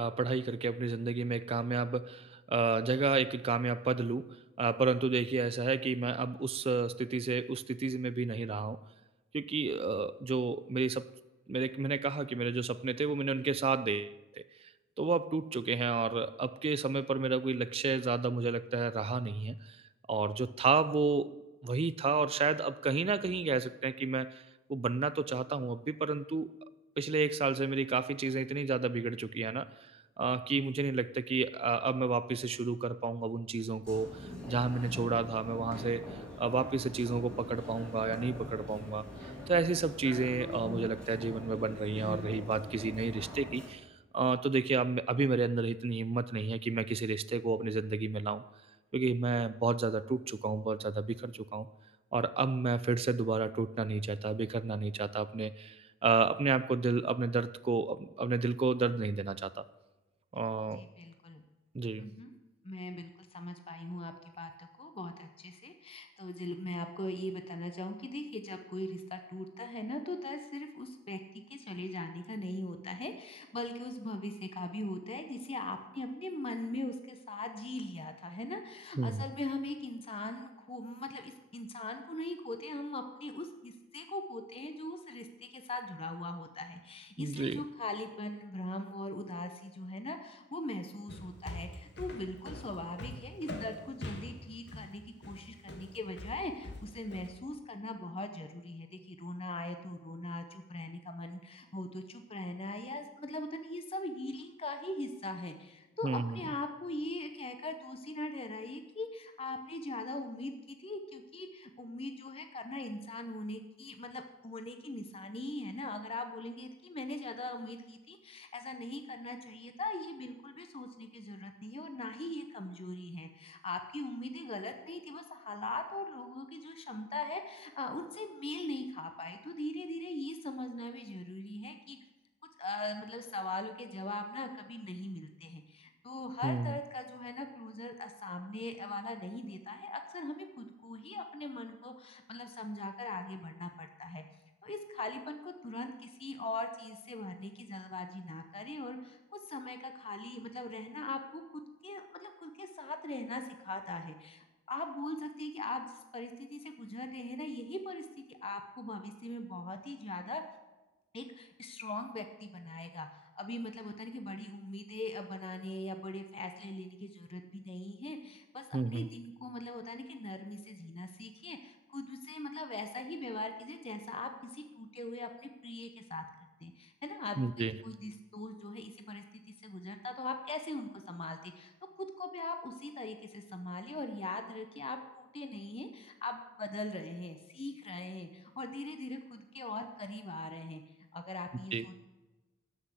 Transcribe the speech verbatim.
अ, पढ़ाई करके अपनी ज़िंदगी में एक कामयाब अ, जगह एक कामयाब पद लूँ। अ, परंतु देखिए ऐसा है कि मैं अब उस स्थिति से उस स्थिति से में भी नहीं रहा हूँ क्योंकि अ, जो मेरी सब मेरे मैंने कहा कि मेरे जो सपने थे वो मैंने उनके साथ देखे थे, तो वो अब टूट चुके हैं और अब के समय पर मेरा कोई लक्ष्य ज़्यादा मुझे लगता है रहा नहीं है और जो था वो वही था और शायद अब कहीं न कहीं कह सकते हैं कि मैं वो बनना तो चाहता हूँ अब भी परंतु अ, पिछले एक साल से मेरी काफ़ी चीज़ें इतनी ज़्यादा बिगड़ चुकी हैं ना अ, कि मुझे नहीं लगता कि अ, अब मैं वापस से शुरू कर पाऊँगा उन चीज़ों को, जहाँ मैंने छोड़ा था मैं वहाँ से अ, वापस से चीज़ों को पकड़ पाऊँगा या नहीं पकड़ पाऊँगा। तो ऐसी सब चीज़ें अ, मुझे लगता है जीवन में बन रही हैं और रही बात किसी नए रिश्ते की अ, तो देखिए अब अभी मेरे अंदर इतनी हिम्मत नहीं है कि मैं किसी रिश्ते को अपनी ज़िंदगी में लाऊँ, क्योंकि मैं बहुत ज़्यादा टूट चुका हूँ, बहुत ज़्यादा बिखर चुका हूँ और अब मैं फिर से दोबारा टूटना नहीं चाहता, बिखरना नहीं चाहता, अपने अ, अपने आप को दिल अपने दर्द को अप अपने दिल को दर्द नहीं देना चाहता। जी, अ, बिल्कुल। जी। हुँ, हुँ। मैं बिल्कुल समझ पाई हूँ आपकी बातों को बहुत अच्छे से। तो जिल मैं आपको ये बताना चाहूँगी देखिए जब कोई रिश्ता टूटता है ना तो दर्द सिर्फ़ उस व्यक्ति के चले जाने का नहीं होता है, बल्कि उस भविष्य का भी होता है जिसे आपने अपने मन में उसके साथ जी लिया था, है ना? हुँ। असल में हम एक इंसान खो मतलब इस इंसान को नहीं खोते, हम अपने उस हिस्से को खोते हैं जो उस रिश्ते के साथ जुड़ा हुआ होता है। इसलिए जी। जो खालीपन, भ्रम और उदासी जो है ना, वो महसूस होता है। तो बिल्कुल स्वाभाविक है इस दर्द को जल्दी ठीक करने की कोशिश करने के बजाय उसे महसूस करना बहुत ज़रूरी है। देखिए रोना आए तो रोना, चुप रहने का मन हो तो चुप रहना या मतलब होता है ना ये सब हीलिंग का ही हिस्सा है। तो हुँ, अपने हुँ। आप को ये कहकर दोषी ना ठहराइए कि आपने ज़्यादा उम्मीद की थी क्योंकि उम्मीद जो है करना इंसान होने की मतलब होने की निशानी ही है ना। अगर आप बोलेंगे कि मैंने ज़्यादा उम्मीद की थी, ऐसा नहीं करना चाहिए था, ये बिल्कुल भी सोचने की ज़रूरत नहीं है और ना ही ये कमज़ोरी है। आपकी उम्मीदें गलत नहीं थी, बस हालात और लोगों की जो क्षमता है अ, उनसे मेल नहीं खा पाई। तो धीरे-धीरे ये समझना भी ज़रूरी है कि कुछ अ, मतलब सवालों के जवाब ना कभी नहीं मिलते हैं। तो हर हुँ। दर्द का जो है ना क्लोज़र अ, सामने वाला नहीं देता है, अक्सर हमें खुद को ही अपने मन को मतलब समझाकर आगे बढ़ना पड़ता है। तो इस खालीपन को तुरंत किसी और चीज़ से भरने की जल्दबाज़ी ना करें और कुछ समय का खाली मतलब रहना आपको खुद के मतलब खुद के साथ रहना सिखाता है। आप बोल सकते हैं कि आप जिस परिस्थिति से गुज़र रहे हैं ना, यही परिस्थिति आपको भविष्य में बहुत ही ज़्यादा एक स्ट्रॉन्ग व्यक्ति बनाएगा। अभी मतलब होता है ना कि बड़ी उम्मीदें अ, बनाने या बड़े फैसले लेने की ज़रूरत भी नहीं है। बस हुँ, अपने हुँ। दिन को मतलब होता है ना कि नरमी से जीना सीखिए। खुद से मतलब वैसा ही व्यवहार कीजिए जैसा आप किसी टूटे हुए अपने प्रिय के साथ करते हैं। है ना? आपके जी। देखिए कोई दिस दोस्त जो है इसी परिस्थिति से गुज़रता तो आप कैसे उनको सँभालते? तो खुद को भी आप उसी तरीके से सँभालिए और याद रखिए आप टूटे नहीं हैं, आप बदल रहे हैं, सीख रहे हैं और धीरे-धीरे खुद के और करीब आ रहे हैं। अगर आप ये जी। सोच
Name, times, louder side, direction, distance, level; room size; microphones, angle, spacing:
voice 1, 0.0-8.8 9.3-11.1 11.5-14.4 15.0-19.8 20.1-24.4 24.7-26.5 27.0-43.9 44.1-48.5 48.9-51.7 52.1-59.6 60.3-60.8 61.7-62.1 79.0-79.2 87.2-87.6 106.0-106.4 136.4-136.7 168.7-169.1 177.4-177.8 191.7-191.9, right 4 dB, 30° right, 0.3 m, -31 dB
sound 1, 33.9-43.7, left 1 dB, 5° left, 2.7 m, -43 dB
voice 2, 60.7-61.4 62.0-62.3 62.6-71.2 71.5-132.0 132.6-144.2 144.6-160.4 161.1-176.2 176.6-179.2 179.6-181.7 182.0-190.8 191.1-191.9, left 2 dB, 30° left, 0.8 m, -41 dB
sound 2, 91.1-97.3, left 1 dB, 55° left, 1.5 m, -44 dB
13.5 x 6.2 x 8.2 m
head